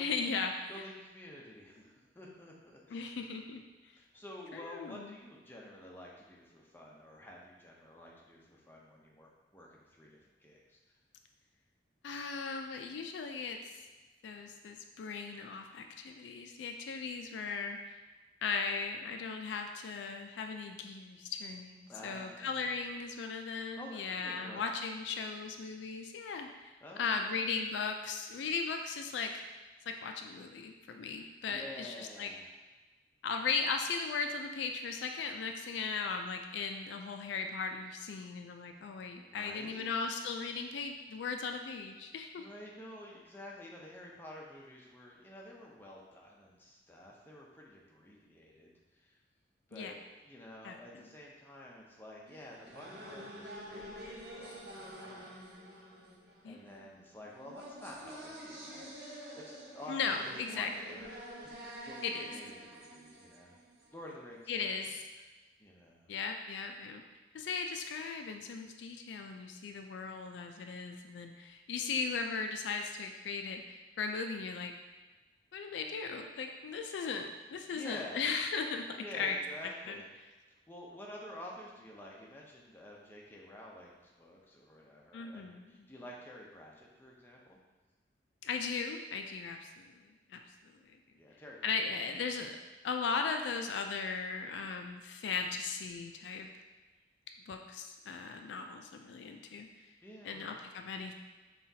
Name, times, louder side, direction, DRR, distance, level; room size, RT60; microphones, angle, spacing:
voice 1, 0.0-0.7 2.9-3.6 4.5-5.1 12.0-13.6 14.2-18.0 18.4-29.3 29.9-32.3 33.2-42.5 49.7-49.9 50.6-50.8 56.4-56.7 59.9-60.7 62.0-62.3 64.5-65.0 66.1-67.0 67.3-74.7 75.5-79.4 79.9-80.0 85.1-85.9 88.4-91.0 91.6-92.6 92.8-96.5 97.5-99.7 100.2-101.1, left 5 dB, 80° left, 5 dB, 0.3 m, -37 dB
voice 2, 0.7-3.2 4.0-10.8 21.9-22.8 23.8-24.7 26.8-27.4 31.3-32.5 39.2-39.9 42.4-49.2 49.7-55.9 56.5-61.1 61.4-61.5 61.8-63.6 63.9-65.0 65.6-66.1 77.6-78.2 78.9-80.1 80.7-87.6 91.2-91.7 100.0-100.7, left 1 dB, 10° left, -3 dB, 0.5 m, -50 dB
sound 1, 52.3-64.1, equal, 60° right, 0.7 m, -48 dB
5.6 x 2.3 x 2.7 m, 1.2 s
head